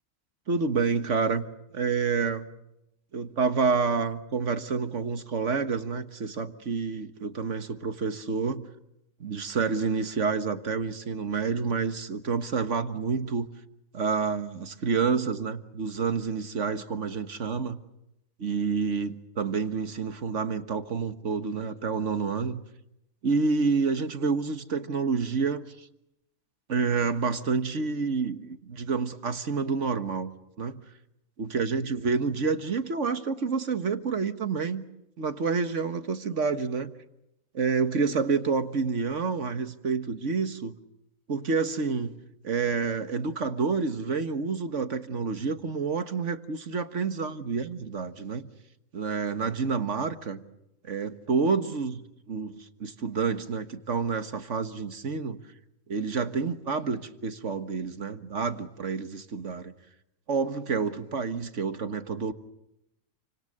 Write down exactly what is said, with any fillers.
Tudo bem, cara. É, eu estava conversando com alguns colegas, né? Que você sabe que eu também sou professor de séries iniciais até o ensino médio, mas eu tenho observado muito ah, as crianças, né? Dos anos iniciais, como a gente chama, e também do ensino fundamental como um todo, né? Até o nono ano. E a gente vê o uso de tecnologia é, bastante, digamos, acima do normal, né? O que a gente vê no dia a dia, que eu acho que é o que você vê por aí também, na tua região, na tua cidade, né? É, eu queria saber tua opinião a respeito disso, porque, assim, é, educadores veem o uso da tecnologia como um ótimo recurso de aprendizado, e é verdade, né? É, na Dinamarca, é, todos os, os estudantes, né, que estão nessa fase de ensino, eles já têm um tablet pessoal deles, né, dado para eles estudarem. Óbvio que é outro país, que é outra metodologia,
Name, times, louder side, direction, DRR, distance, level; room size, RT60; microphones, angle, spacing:
voice 1, 0.5-1.5 1.7-2.5 3.1-8.7 9.2-13.5 13.9-17.8 18.4-22.6 23.2-25.7 26.7-30.3 30.6-30.8 31.4-34.8 35.2-36.9 37.5-40.8 41.3-42.1 42.4-48.5 48.9-50.4 50.8-52.0 52.3-55.4 55.9-59.7 60.3-62.3, right 5 dB, 55° right, 9 dB, 1.7 m, -28 dB
29.5 x 26.0 x 6.7 m, 0.86 s
omnidirectional pair, 1.5 m